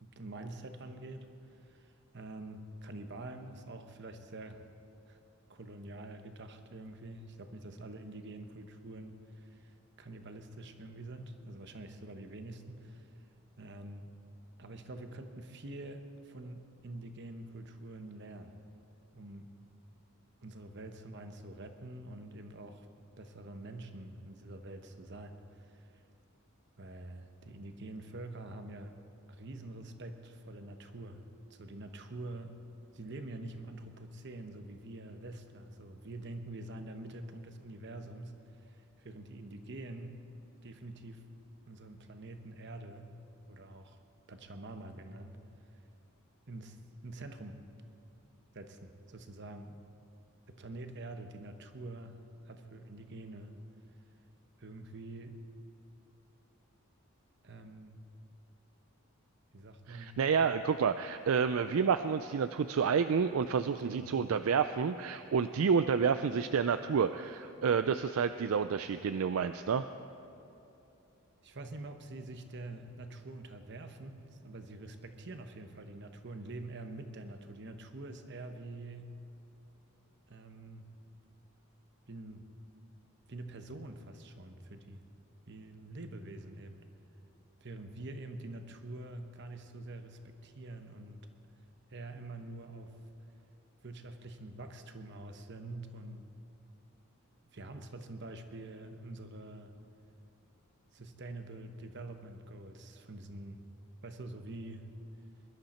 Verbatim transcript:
mit dem Mindset rangeht. Ähm, Kannibalen ist auch vielleicht sehr kolonial gedacht irgendwie. Ich glaube nicht, dass alle indigenen Kulturen kannibalistisch irgendwie sind, also wahrscheinlich sogar die wenigsten. Ähm, aber ich glaube, wir könnten viel von indigenen Kulturen lernen, um unsere Welt zum einen zu retten und eben auch bessere Menschen in dieser Welt zu sein. Weil die indigenen Völker haben ja riesen Respekt vor der Natur. So die Natur, sie leben ja nicht im Anthropozän, so wie wir Westler. So, wir denken, wir seien der Mittelpunkt des Universums, während die Indigenen definitiv unseren Planeten Erde oder auch Pachamama genannt, ins, ins Zentrum setzen. Sozusagen der Planet Erde, die Natur hat für Indigene irgendwie ähm, wie sagt man? Naja, guck mal, ähm, wir machen uns die Natur zu eigen und versuchen sie zu unterwerfen und die unterwerfen sich der Natur. Äh, das ist halt dieser Unterschied, den du meinst, ne? Ich weiß nicht mehr, ob sie sich der Natur unterwerfen, aber sie respektieren auf jeden Fall die Natur und leben eher mit der Natur. Die Natur ist eher wie, ähm, wie, ein, wie eine Person fast schon für die, wie ein Lebewesen eben. Während wir eben die Natur gar nicht so sehr respektieren und eher immer nur auf wirtschaftlichen Wachstum aus sind. Und wir haben zwar zum Beispiel unsere Sustainable Development Goals von diesen, weißt du, so wie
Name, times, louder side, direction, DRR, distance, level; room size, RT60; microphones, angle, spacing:
voice 1, 0.0-4.6 5.1-5.2 5.5-13.3 13.6-14.1 14.6-18.6 19.1-19.5 20.4-22.9 23.2-26.0 26.8-29.0 29.3-31.2 31.5-32.6 32.9-40.2 40.6-41.3 41.7-43.2 43.5-44.0 44.3-45.4 46.5-47.6 48.5-49.8 50.5-52.2 52.4-53.6 54.6-55.4 57.4-58.0 59.5-60.1 63.8-64.1 71.4-79.1 80.3-80.9 82.1-82.4 83.3-85.0 85.5-86.8 87.6-91.3 91.9-93.0 93.8-96.3 97.5-99.7 100.9-103.6 104.0-104.9, right 2 dB, 50° right, 7 dB, 1.0 m, -46 dB
voice 2, 59.9-69.9, right 6 dB, 70° right, 10 dB, 0.4 m, -29 dB
21.5 x 12.0 x 4.3 m, 2.9 s
head